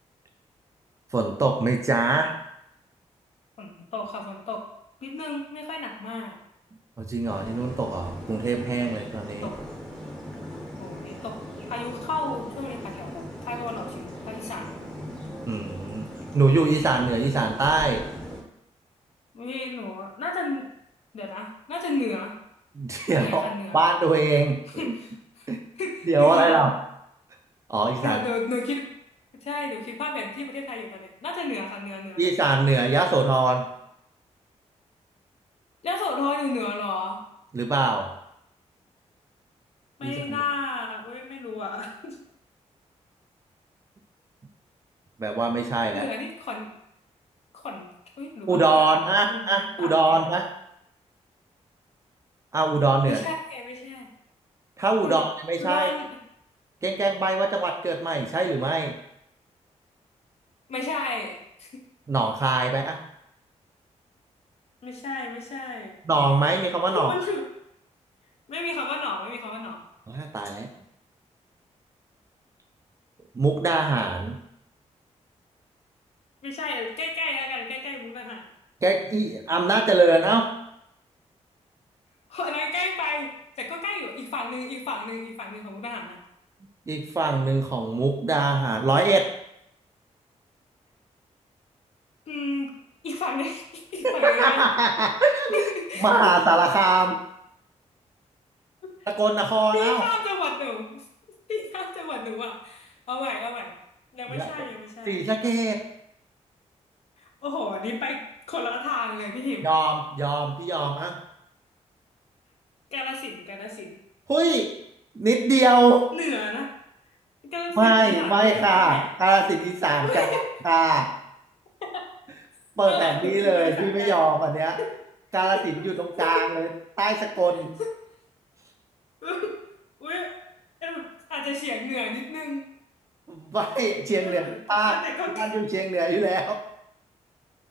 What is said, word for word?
ฝนตกไหมจ๊ะฝนตกค่ะฝนตกนิดนึงไม่ค่อยหนักมากเอาจริงเหรอที่นู่นตกเหรอกรุงเทพแห้งเลยตอนนี้ตกโอ้ยตกพายุเข้าช่วงนี้ค่ะแถวแบบภาคตะวันออกเฉียงภาคอีสานอืมหนูอยู่อีสานเหนืออีสานใต้นี่หนูน่าจะเดี๋ยวนะน่าจะเหนือเดี๋ยวบ้านตัวเองเดี๋ยวอะไรหรออ๋ออีสานหนูหนูคิดใช่หนูคิดภาพแบบที่ประเทศไทยอยู่ตอนนี้น่าจะเหนือค่ะเหนือเหนืออีสานเหนือยโสธรยโสธรอยู่เหนือเหรอหรือเปล่าไม่น่าเว้ยไม่รู้อะแบบว่าไม่ใช่เหแล้วนือนี่ขอนขอนเอ้ยหรืออุว่าดรอ่ะอ่ะอุดรนะอ้าวอุดรเหนืไม่อใช่ไม่ใช่ถ้าอุอุดรไม่อุดใช่รแกล้งแกล้งใบว่าจังหวัดเกิดใหม่ใช่หรือไม่ไม่ใช่หนองคายไหมอ่ะไม่ใช่ไม่ใช่หนองไหมมีคำว่าหนองมันคือไม่มีคำว่าหนอไม่มีคำว่าหนอว้าตายแล้วมุกดาหารไม่ใช่ใกล้ๆแล้วกันใกล้ๆมุกดาหารแกอีอำนาจเจริญเอ้าอันนั้นใกล้ไปแต่ก็ใกล้อยู่อีกฝั่งหนึ่งอีกฝั่งหนึ่งอีกฝั่งหนึ่งของมุกดาหารนะอีกฝั่งหนึ่งของมุกดาหารร้อยเอ็ดอืมอีกฝั่งหนึ่งอีกฝั่งหนึ่งอะไรมหาสารคามสกลนครพี่เอ้าข้ามจังหวัดหนูพี่ข้ามจังหวัดหนูอ่ะเอาใหม่เอาใหม่ยังไม่ใช่ยังไม่ใช่สีสะเกษโอ้โหนี่ไปคนละทางเลยพี่หิมยอมยอมพี่ยอมอ่ะกาฬสินธุ์กาฬสินธุ์หุยนิดเดียวเหนือนะกาฬสินไม่ธุ์อีสานไม่ค่ะแหละกาฬสินธุ์อีสานจังค่ะเปิดแบบนี้เลยพี่ไม่ยอมอันเนี้ยกาฬสินธุ์อยู่ตรงกลางเลยใต้สกลอุ้ยเอ็มอาจจะเฉียงเหนือนิดนึงไม่เชียงเหนือภาคแต่ก็บ้านอยู่เชียงเหนืออยู่แล้ว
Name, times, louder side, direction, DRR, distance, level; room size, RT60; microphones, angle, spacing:
voice 1, 1.1-2.4 7.0-9.5 15.5-16.1 16.3-18.0 22.8-23.4 23.7-24.9 25.5-25.6 26.1-26.7 27.7-28.2 32.2-33.7 37.5-38.1 40.0-40.4 45.2-46.1 48.5-50.5 52.5-53.2 54.8-55.9 56.8-59.0 62.1-63.0 66.1-67.1 70.1-70.7 73.3-74.4 78.8-80.5 86.9-89.3 94.0-95.7 96.0-97.2 99.1-100.0 104.3-104.5 105.1-105.8 109.6-111.2 114.3-114.7 115.1-116.1 117.8-121.1 122.8-124.8 125.3-126.7 127.0-127.7 133.3-134.9 135.4-136.5, right 3 dB, 25° right, 3 dB, 0.3 m, -22 dB
voice 2, 3.6-4.6 5.0-6.4 9.4-9.6 10.8-11.3 11.7-14.7 19.3-20.6 21.1-22.3 23.2-23.8 24.8-25.5 25.8-26.6 28.0-28.9 29.4-32.2 35.8-37.2 40.0-42.2 45.9-46.7 47.5-47.9 48.2-50.3 53.0-54.1 55.0-55.2 55.6-56.1 60.7-61.7 64.8-66.0 66.9-67.4 68.5-69.9 76.4-78.5 82.3-83.3 83.6-86.2 92.3-92.7 93.0-94.6 95.5-96.3 98.8-98.9 99.7-101.1 101.5-103.7 104.1-105.2 107.2-108.2 108.5-109.7 112.9-114.0 116.1-116.7 117.4-119.1 120.0-120.5 121.9-122.0 122.9-124.2 124.8-124.9 125.4-125.9 126.2-126.5 127.5-127.9 129.2-129.5 130.0-130.3 130.8-132.6 134.2-135.5 136.5-136.6, left 3 dB, 60° left, 2 dB, 0.6 m, -31 dB
sound 1, 7.3-18.4, equal, 5° left, 0.7 m, -39 dB
3.4 x 2.6 x 3.5 m, 0.76 s
wide cardioid pair, 140°, 12 cm